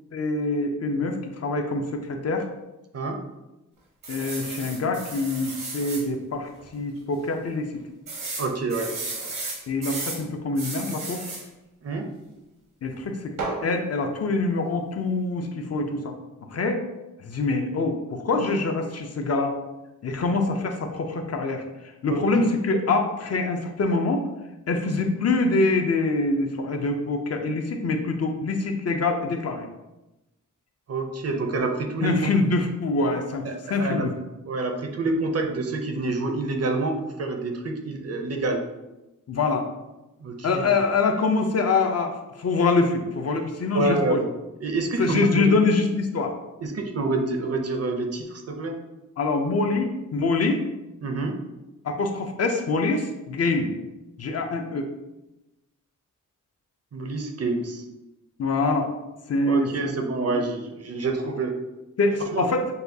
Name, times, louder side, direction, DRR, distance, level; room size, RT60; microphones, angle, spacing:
voice 1, 0.1-2.5 4.1-7.8 9.7-11.2 12.8-13.3 13.6-16.2 16.5-16.8 17.2-19.5 20.0-21.6 22.0-24.2 24.7-29.7 32.0-34.1 39.3-39.7 40.4-44.2 45.0-46.3 49.2-50.6 51.8-53.7 54.2-54.9 58.4-58.9 59.3-59.9 60.3-60.4 62.0-62.7, left 3 dB, 50° left, 4 dB, 0.5 m, -25 dB
sound 1, 4.0-6.1 6.6-6.7 7.0-7.1 8.1-10.2 10.6-11.5 13.4-13.6, right 3 dB, 85° right, 1.0 m, -34 dB
voice 2, 8.4-8.9 11.8-12.1 22.1-22.2 30.9-32.3 33.4-33.5 33.8-34.1 34.5-38.6 40.2-40.8 43.7-44.3 44.6-45.5 46.6-48.7 51.0-51.4 56.9-57.8 59.4-61.6 62.3-62.4, right 3 dB, 50° right, 4 dB, 0.5 m, -27 dB
6.6 x 2.2 x 2.7 m, 0.99 s
wide cardioid pair, 170°, 32 cm